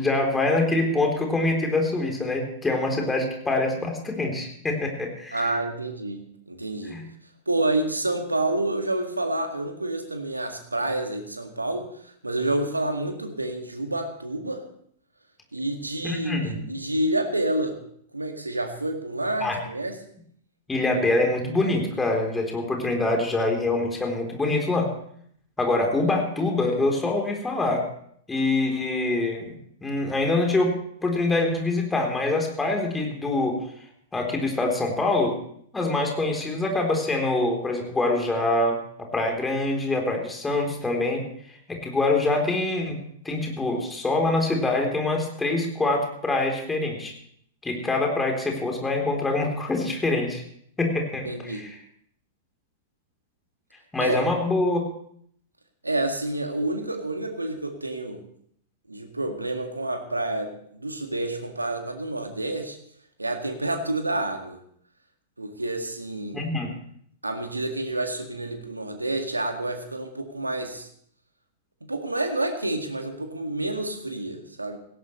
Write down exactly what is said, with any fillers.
Já vai naquele ponto que eu comentei da Suíça, né? Que é uma cidade que parece bastante. Ah, entendi, entendi. Pô, aí São Paulo eu já ouvi falar, eu não conheço também as praias aí de São Paulo, mas eu já ouvi falar muito bem de Ubatuba e de, Hum. de Ilhabela. Como é que você já foi por lá? Você Ah, conhece? Ilhabela é muito bonito, cara. Já tive a oportunidade já e realmente é muito bonito lá. Agora, Ubatuba, eu só ouvi falar. E hum, ainda não tive a oportunidade de visitar, mas as praias aqui do, aqui do estado de São Paulo, as mais conhecidas acabam sendo, por exemplo, Guarujá, a Praia Grande, a Praia de Santos também. É que Guarujá tem, tem tipo, só lá na cidade tem umas três, quatro praias diferentes. Que cada praia que você for, você vai encontrar alguma coisa diferente. Entendi. Mas é uma É, boa. é assim, a única, a única coisa que eu tenho de problema com a praia do Sudeste comparada com a do Nordeste é a temperatura da água. Porque assim, Uhum. à medida que a gente vai subindo ali pro Nordeste, a água vai ficando um pouco mais. Um pouco, não é, não é quente, mas um pouco menos fria, sabe?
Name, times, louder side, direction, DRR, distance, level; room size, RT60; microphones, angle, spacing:
voice 1, 0.0-5.5 6.9-7.0 16.0-16.6 19.4-19.6 20.7-24.9 25.6-27.9 28.3-29.5 29.8-30.7 31.0-33.6 34.1-35.3 35.7-38.8 39.1-41.2 41.7-47.1 47.6-50.4 50.8-51.8 53.9-54.8 66.3-66.7, left 2 dB, 10° left, 1 dB, 3.6 m, -25 dB
voice 2, 5.3-7.0 7.5-14.6 15.5-17.8 18.1-20.0 51.2-51.6 54.0-54.2 55.8-58.2 58.9-62.8 63.2-64.6 65.4-66.4 67.2-70.9 71.8-74.8, right 2 dB, 85° right, 5 dB, 2.0 m, -29 dB
18.0 x 17.0 x 3.2 m, 0.65 s
figure-of-eight pair, 100°, 0 cm